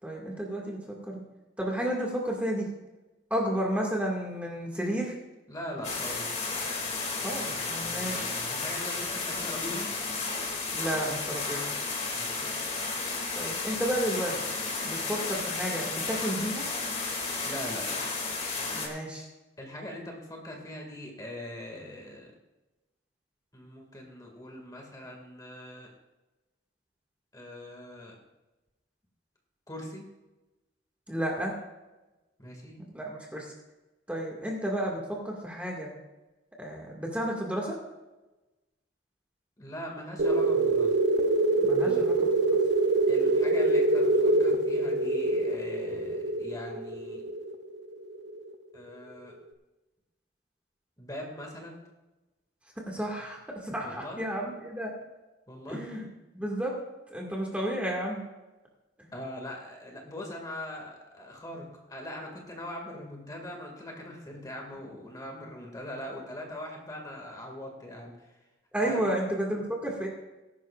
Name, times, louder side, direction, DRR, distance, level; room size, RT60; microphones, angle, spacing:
voice 1, 0.0-1.2 1.6-2.7 3.3-5.2 7.2-8.3 10.7-11.7 13.3-14.3 14.8-16.6 18.7-19.2 31.1-31.6 32.9-33.5 34.1-35.9 36.6-37.8 41.6-42.6 52.9-55.0 55.7-56.1 56.3-56.8 57.1-58.2 59.0-59.1 68.7-70.1, right 1 dB, 5° right, -2 dB, 2.0 m, -32 dB
voice 2, 5.5-6.6 8.5-9.9 12.1-12.5 17.4-18.0 19.6-22.3 23.5-25.9 27.3-28.1 29.7-30.0 32.4-32.8 39.6-41.0 41.8-42.0 43.1-47.2 48.7-49.3 51.0-51.8 53.8-54.2 55.5-55.9 59.1-68.3 68.8-69.0, left 1 dB, 20° left, 1 dB, 2.2 m, -41 dB
sound 1, 5.8-18.9, left 3 dB, 35° left, 2.5 m, -33 dB
sound 2, 40.2-48.5, right 2 dB, 70° right, 0.8 m, -25 dB
19.5 x 11.0 x 2.5 m, 1.1 s
head